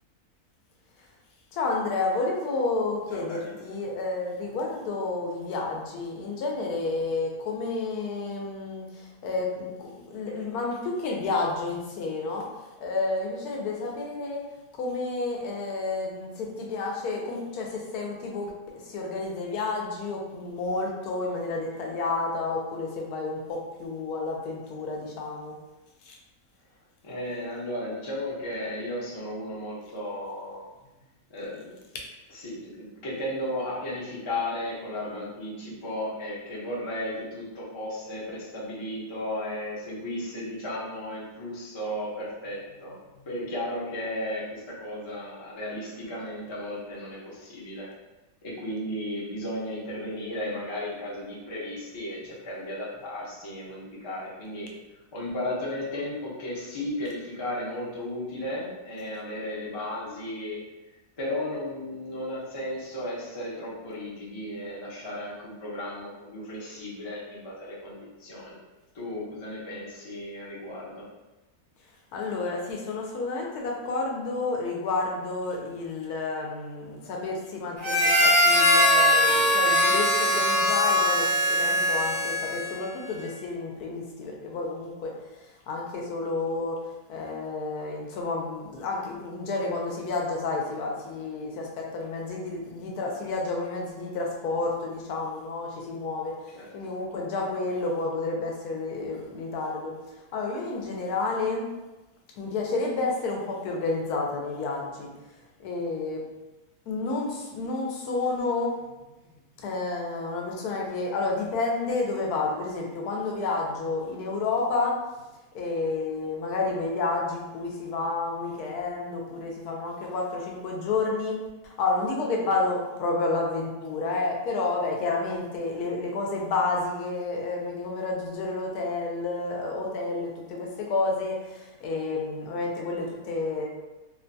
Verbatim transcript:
Ciao Andrea, volevo chiederti eh, riguardo i viaggi, in genere come, mm, eh, l- ma più che il viaggio in sé, no? Eh, mi piacerebbe sapere come, eh, se ti piace, com- cioè se sei un tipo che si organizza i viaggi o molto in maniera dettagliata oppure se vai un po' più all'avventura, diciamo. Eh, allora, diciamo che io sono uno molto eh, sì, che tendo a pianificare con largo anticipo e che vorrei che tutto fosse prestabilito e seguisse, diciamo, il flusso perfetto. Poi è chiaro che questa cosa realisticamente a volte non è possibile e quindi bisogna intervenire magari in caso di imprevisti e cercare di adattarsi e modificare. Quindi ho imparato nel tempo che sì, pianificare è molto utile e avere le basi, però non, non ha senso essere troppo rigidi e lasciare anche un programma un po' più flessibile in base alle condizioni. Tu cosa ne pensi al riguardo? Allora, sì, sono assolutamente d'accordo riguardo il ehm, sapersi mantenere, cioè il, cioè il volersi organizzare, ma allo stesso tempo anche saper soprattutto gestire gli imprevisti, perché poi comunque anche solo, eh, insomma, anche in genere quando si viaggia, sai, si va, si, si aspettano i mezzi di, di tra- si viaggia con i mezzi di trasporto, diciamo, no? Ci si muove, quindi Certo. comunque già quello poi potrebbe essere un ritardo. Allora, io in generale mi piacerebbe essere un po' più organizzata nei viaggi. E non, s- non sono eh, una persona che... Allora, dipende dove vado. Per esempio, quando viaggio in Europa, eh, magari quei viaggi in cui si va un weekend oppure si fanno anche quattro cinque giorni, allora, non dico che vado proprio all'avventura, eh, però vabbè, chiaramente le, le cose basiche, eh, quindi come raggiungere l'hotel, eh, hotel, tutte queste cose, e ovviamente quelle tutte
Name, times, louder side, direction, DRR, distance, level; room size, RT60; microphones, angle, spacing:
voice 1, 1.5-12.5 12.8-14.4 14.7-18.5 18.8-25.5 26.1-26.2 72.1-85.1 85.7-86.8 87.1-99.9 100.3-101.7 102.4-105.1 105.6-106.2 106.9-108.7 109.6-115.0 115.5-133.7, left 3 dB, 80° left, 0 dB, 1.1 m, -30 dB
voice 2, 3.1-3.5 27.0-30.6 31.3-31.8 32.3-43.0 43.3-47.9 48.4-54.7 55.1-60.6 61.2-68.6 68.9-71.1 96.5-96.7, left 1 dB, 35° left, -7 dB, 0.4 m, -34 dB
Harmonica, 77.8-82.8, left 1 dB, 70° right, 0.4 m, -21 dB
3.0 x 2.2 x 2.5 m, 1.1 s
omnidirectional pair, 1.6 m